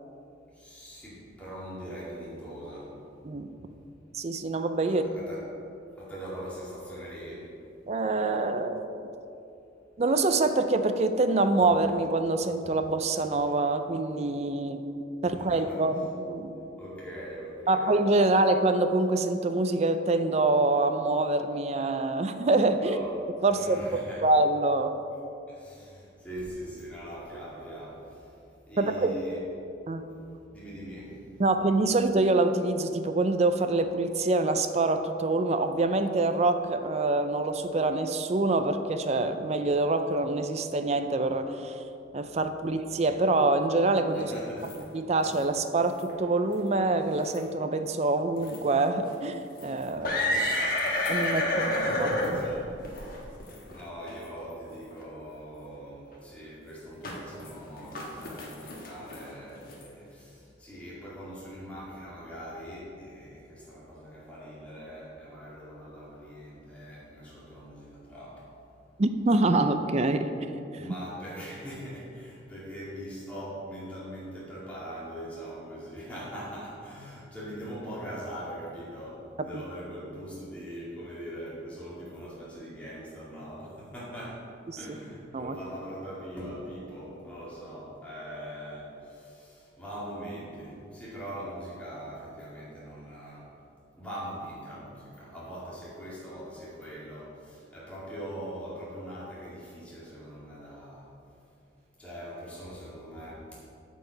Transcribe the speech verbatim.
Sì, però non direi dignitosa. Mm. Sì, sì, no, vabbè, io... A te, a te dà quella sensazione lì? Eh, non lo so se perché, perché tendo a muovermi quando sento la bossa nova, quindi per quello. Ok, ok. Ma poi in generale quando comunque sento musica tendo a muovermi, eh. Forse è un po' quello. Sì, sì, sì, no, no, chiaro, chiaro. Ma perché- E... Dimmi, dimmi. No, che di solito io la utilizzo tipo quando devo fare le pulizie, la sparo a tutto volume. Ovviamente il rock eh, non lo supera nessuno perché cioè, meglio del rock non esiste niente per eh, far pulizie, però in generale quando sono in attività, cioè la sparo a tutto volume, la sentono penso ovunque eh, e mi metto in moto. No, io ti dico, sì, questo un po' sono musicale. Sì, e poi quando sono in macchina magari, e questa è una cosa che fa ridere, e magari devo andare da un cliente, mi ascolto la musica trap. Ah, ok. Ma perché, perché mi sto mentalmente preparando, diciamo così. Cioè mi devo un po' gasare, capito? Devo Capito. avere quel boost di, come dire, sono tipo una specie di gangster, no? Sì, sì. No, Per ma- fare una trattativa, tipo, non lo so. Eh, va a momenti. Sì, però la musica effettivamente non... Va a momenti la musica. A volte sei questo, a volte sei quello. È proprio, è proprio un'arte che è difficile secondo me da... Cioè una persona secondo me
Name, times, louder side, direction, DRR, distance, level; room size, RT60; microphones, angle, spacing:
voice 1, 0.5-3.0 4.8-5.4 6.0-7.5 15.3-15.8 16.8-18.0 22.8-23.1 23.5-24.2 25.5-29.4 30.5-31.4 44.1-44.7 49.9-68.8 70.7-84.5 84.8-93.5 93.9-101.1 102.0-103.6, equal, 5° left, -9 dB, 2.2 m, -42 dB
voice 2, 4.1-5.0 7.9-9.0 10.0-14.8 15.2-16.5 17.7-23.0 23.4-25.0 28.8-29.2 29.9-30.1 31.4-41.8 42.1-44.3 44.9-50.2 51.1-51.7 52.0-52.2 69.0-70.3 79.4-79.6 84.7-84.8 85.3-85.6, right 2 dB, 35° right, 9 dB, 0.4 m, -25 dB
sound 1, 44.3-44.8 45.2-45.4 46.0-46.1 46.5-46.6 47.1-47.5 48.4-48.6 49.1-49.2 49.6-53.8 54.1-54.2 54.9-55.0 57.0-57.5 57.8-59.8, left 1 dB, 50° left, 1.4 m, -30 dB
13.0 x 4.7 x 5.2 m, 2.7 s
head